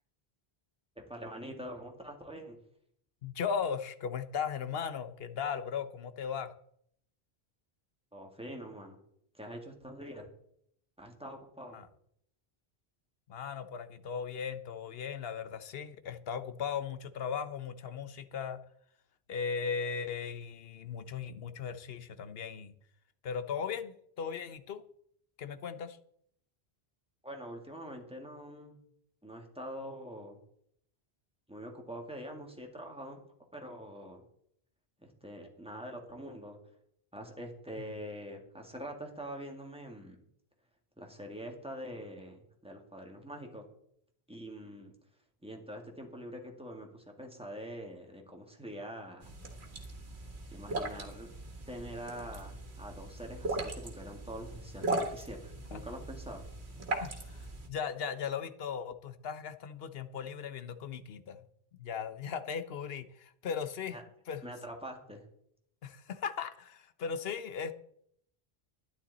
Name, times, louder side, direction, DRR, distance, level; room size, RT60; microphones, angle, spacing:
voice 1, 1.0-2.6 8.1-9.0 9.3-10.3 11.0-11.8 27.2-28.8 29.2-30.4 31.5-33.2 33.5-34.2 35.0-36.6 37.1-40.2 41.0-43.6 44.3-44.9 45.4-49.3 50.5-51.3 51.7-56.5 63.9-64.0 64.4-65.2, equal, 5° right, 1 dB, 2.1 m, -44 dB
voice 2, 3.2-6.5 11.7-11.9 13.3-18.6 19.3-22.7 23.2-24.8 25.4-26.0 37.8-38.0 55.7-55.8 57.0-61.4 61.8-64.0 64.3-64.4 65.8-67.7, left 6 dB, 70° left, 11 dB, 1.0 m, -37 dB
sound 1, 49.2-57.7, right 2 dB, 85° right, 1.9 m, -39 dB
12.0 x 11.0 x 4.2 m, 0.70 s
omnidirectional pair, 1.1 m